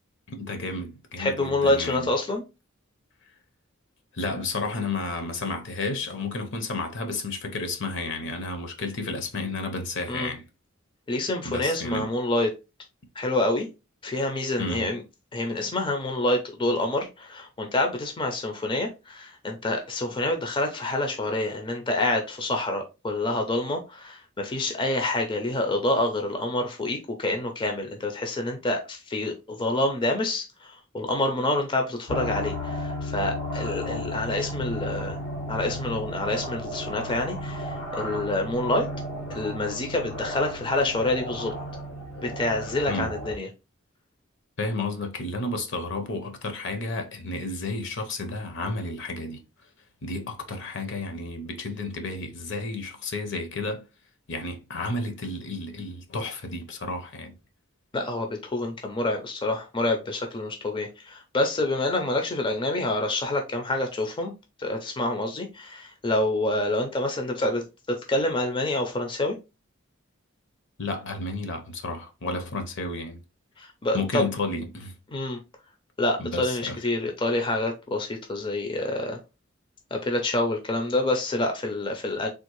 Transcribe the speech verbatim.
ده جامد، جامد تحب مون جدا لايت سوناتا يعني. اصلا؟ لا بصراحة أنا ما ما سمعتهاش، أو ممكن أكون سمعتها بس مش فاكر اسمها. يعني أنا مشكلتي في الأسماء إن أنا بنساها امم يعني. ليه سيمفونيه بس اسمها يعني. مون لايت، حلوه قوي. فيها ميزه ان مم. هي هي من اسمها مون لايت، ضوء القمر. وانت قاعد بتسمع السيمفونيه، انت السيمفونيه بتدخلك في حاله شعوريه ان انت قاعد في صحراء كلها ضلمه، مفيش اي حاجه ليها اضاءه غير القمر فوقيك، وكانه كامل. انت بتحس ان انت في ظلام دامس، والقمر منور وانت قاعد بتتفرج عليه. ف على اسم ال... على اسم الأغن- على اسم السوناتا يعني، المون لايت، المزيكا بتدخلك في الحالة الشعورية دي بالظبط، بتعزلك عن مم. الدنيا. فاهم قصدك. اللي أنا بستغربه أكتر حاجة إن إزاي الشخص ده عمل الحاجة دي. دي أكتر حاجة يعني بتشد انتباهي، إزاي شخصية زي كده يعني عملت ال- ال- التحفة دي بصراحة يعني. لا، هو بيتهوفن كان مرعب الصراحة، مرعب بشكل مش طبيعي. بس بما انك مالكش في الأجنبي، هرشح لك كام حاجة تشوفهم، ت- تسمعهم قصدي. لو لو انت مثلا انت بتاع- بتتكلم ألماني أو فرنساوي. لا ألماني لا بصراحة، ولا فرنساوي يعني. ب... ممكن طب. إيطالي. مم. لا، إيطالي بس مش كتير. إيطالي حاجات بسيطة زي أبيلا تشاو والكلام ده، بس لا، في ال... في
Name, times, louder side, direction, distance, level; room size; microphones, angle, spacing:
voice 1, 0.3-2.1 4.1-10.4 11.4-12.1 14.6-14.9 42.9-43.2 44.6-49.4 50.0-53.8 54.3-57.3 70.8-73.2 73.9-74.9 76.2-76.8, left 2 dB, 60° left, 0.7 m, -32 dB
voice 2, 1.2-2.4 10.1-10.3 11.1-12.5 13.2-13.7 14.0-15.0 15.3-35.2 35.5-38.9 39.3-41.5 42.2-43.5 57.9-64.3 64.6-69.4 73.6-74.2 75.1-75.4 76.0-79.2 79.9-82.3, left 2 dB, 25° left, 0.5 m, -27 dB
sound 1, 32.1-43.3, equal, 90° left, 1.0 m, -34 dB
3.5 x 2.4 x 3.0 m
head